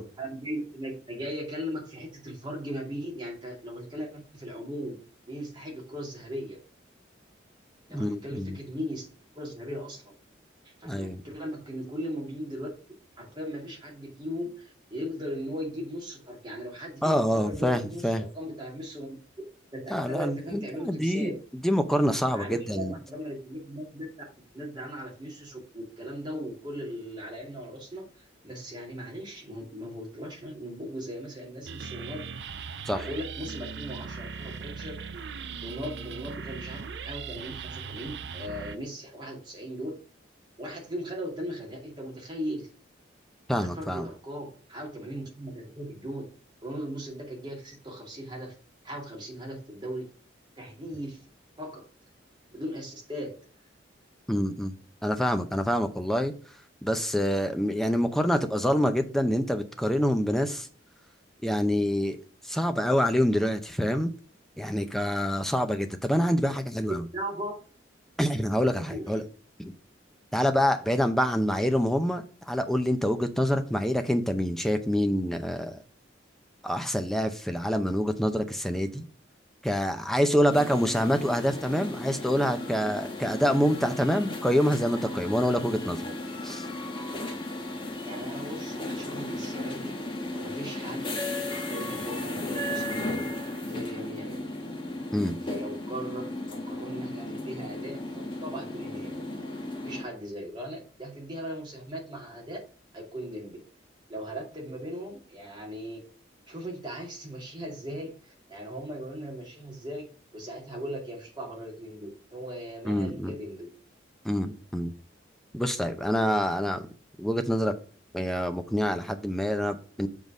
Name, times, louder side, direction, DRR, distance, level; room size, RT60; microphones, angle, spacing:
voice 1, 0.0-5.0 5.3-6.6 7.9-9.1 9.3-10.1 10.6-12.7 13.2-19.2 19.7-21.4 22.3-24.1 24.5-32.2 32.9-34.9 35.6-39.9 40.6-42.7 43.6-46.3 46.6-48.5 48.8-50.0 50.6-51.2 51.6-51.8 52.5-53.3 66.9-67.6 68.8-69.1 88.0-89.9 90.3-91.1 91.4-93.1 93.7-94.4 95.4-96.2 96.5-99.3 99.7-102.6 102.9-103.6 104.1-106.0 106.5-113.7, equal, 25° right, -1 dB, 2.4 m, -38 dB
voice 2, 7.9-8.6 10.8-11.2 17.0-18.2 19.9-21.4 21.6-22.9 32.9-33.1 43.5-44.1 54.3-54.7 55.0-56.3 56.8-60.7 61.4-62.2 62.4-64.1 64.6-67.0 68.2-69.2 69.6-69.7 70.3-75.8 76.6-79.0 79.6-86.0 86.4-86.7 95.1-95.4 112.8-113.3 114.2-114.9 115.5-116.9 117.2-117.7 118.1-120.1, equal, ahead, 6 dB, 0.7 m, -26 dB
sound 1, 31.7-38.8, right 5 dB, 60° right, 0.5 m, -39 dB
sound 2, 80.5-100.0, left 1 dB, 25° left, 1.3 m, -35 dB
7.2 x 4.0 x 5.0 m, 0.40 s
head